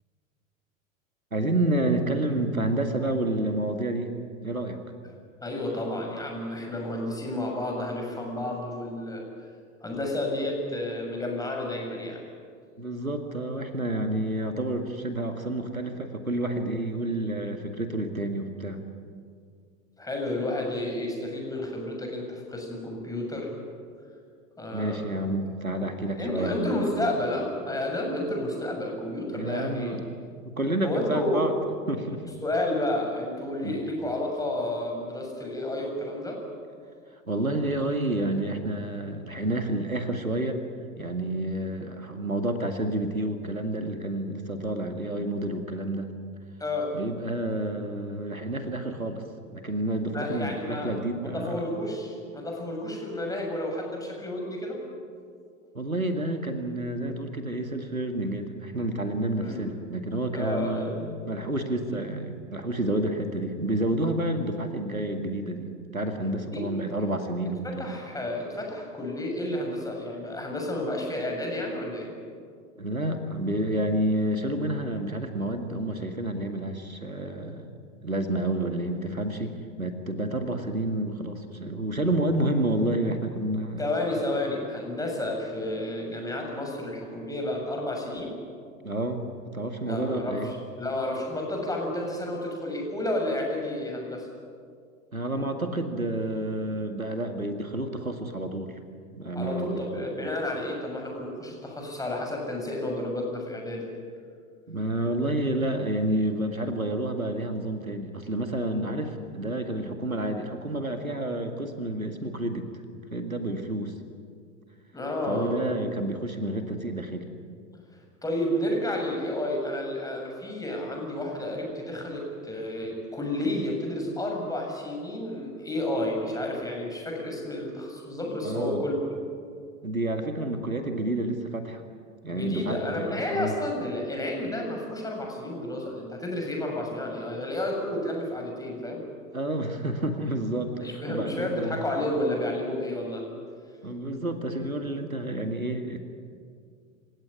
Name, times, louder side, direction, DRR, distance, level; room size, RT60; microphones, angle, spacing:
voice 1, 1.3-4.1 4.4-4.8 12.8-18.8 24.7-26.8 29.3-30.1 30.4-31.5 31.9-32.2 33.6-33.8 37.3-40.6 41.0-46.1 46.9-49.2 49.5-51.7 55.7-67.9 72.8-77.7 78.0-79.5 79.8-83.8 88.8-89.2 89.5-90.5 95.1-98.7 99.1-99.9 104.7-112.7 113.1-113.9 115.3-117.3 128.4-128.8 129.8-131.8 132.2-133.5 139.3-141.9 143.8-146.0, right 1 dB, 90° right, 6 dB, 2.1 m, -29 dB
voice 2, 5.4-9.2 9.8-12.2 20.0-23.5 24.6-25.0 26.2-29.9 30.8-31.5 32.4-36.4 46.6-46.9 50.1-50.9 51.2-54.8 59.4-59.7 60.3-60.9 66.5-66.7 67.6-72.1 83.8-88.4 89.9-94.3 99.3-103.8 114.9-115.6 118.2-129.0 132.3-139.0 140.8-143.2, left 1 dB, 10° left, 0 dB, 7.0 m, -31 dB
28.0 x 17.0 x 9.9 m, 2.2 s
figure-of-eight pair, 85°, 41 cm